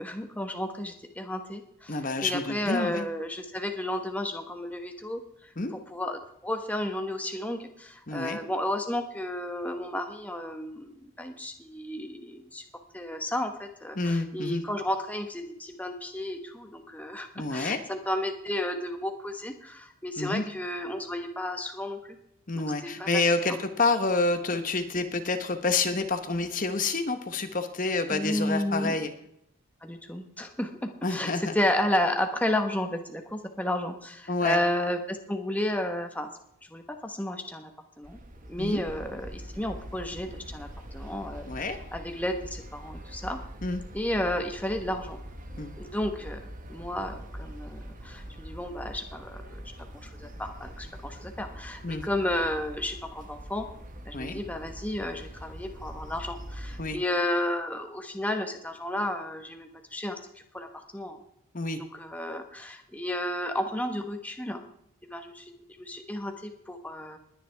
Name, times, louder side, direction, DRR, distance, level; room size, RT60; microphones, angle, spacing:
voice 1, 0.0-5.2 5.7-12.6 12.9-22.2 22.5-23.6 28.1-28.9 29.8-36.3 36.7-37.7 38.0-38.2 38.5-40.7 40.9-41.5 41.9-43.4 43.9-45.2 45.8-49.6 50.0-53.7 54.1-60.2 60.5-61.2 61.9-64.6 65.1-65.5 65.8-67.2, left 1 dB, 5° left, 4 dB, 1.1 m, -32 dB
voice 2, 1.9-3.0 5.6-5.7 8.1-8.4 14.0-14.6 17.3-17.8 20.2-20.4 22.5-29.1 31.0-31.5 34.3-34.6 38.6-38.8 41.5-41.8 43.6-43.8 45.6-45.7 51.8-52.0 54.1-54.4 56.8-57.0 61.5-61.8, left 3 dB, 35° left, 7 dB, 1.0 m, -28 dB
sound 1, 38.0-57.0, equal, 35° right, 1.4 m, -43 dB
20.5 x 10.0 x 3.5 m, 0.75 s
head